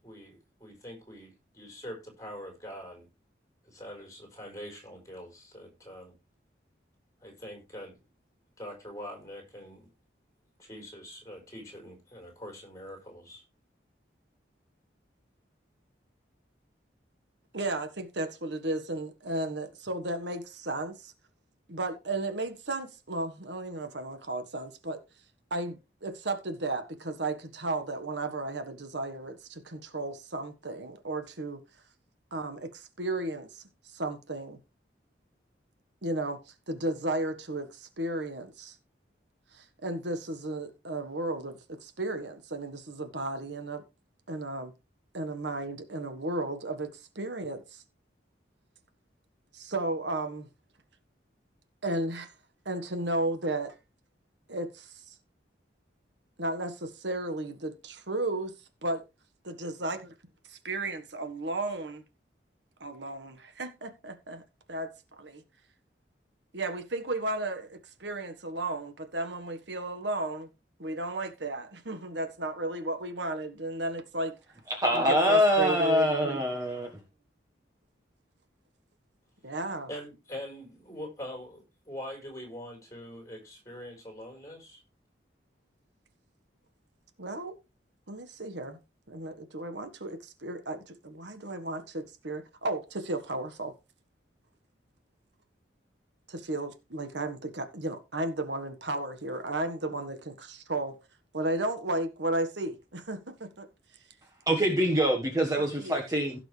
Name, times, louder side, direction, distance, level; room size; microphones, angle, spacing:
voice 1, 0.0-3.1 3.7-6.1 7.2-8.0 8.6-9.9 10.6-13.4 79.9-84.8, equal, 20° left, 4.7 m, -44 dB
voice 2, 17.5-21.1 21.7-25.0 25.5-31.6 32.3-34.6 36.0-38.8 39.5-43.8 44.3-44.7 45.1-47.8 49.5-50.5 51.8-52.3 52.6-53.8 54.5-55.1 56.4-58.5 58.8-59.0 59.4-60.1 60.5-62.0 62.8-64.4 64.7-64.9 65.2-65.4 66.5-70.5 70.8-74.3 74.9-76.4 79.4-79.9 87.2-87.5 88.1-88.8 89.1-93.7 96.3-101.0 101.3-103.7 105.5-106.0, right 2 dB, 70° right, 1.5 m, -34 dB
voice 3, 74.8-76.9 104.5-106.4, equal, 20° right, 1.5 m, -25 dB
16.5 x 6.0 x 3.4 m
head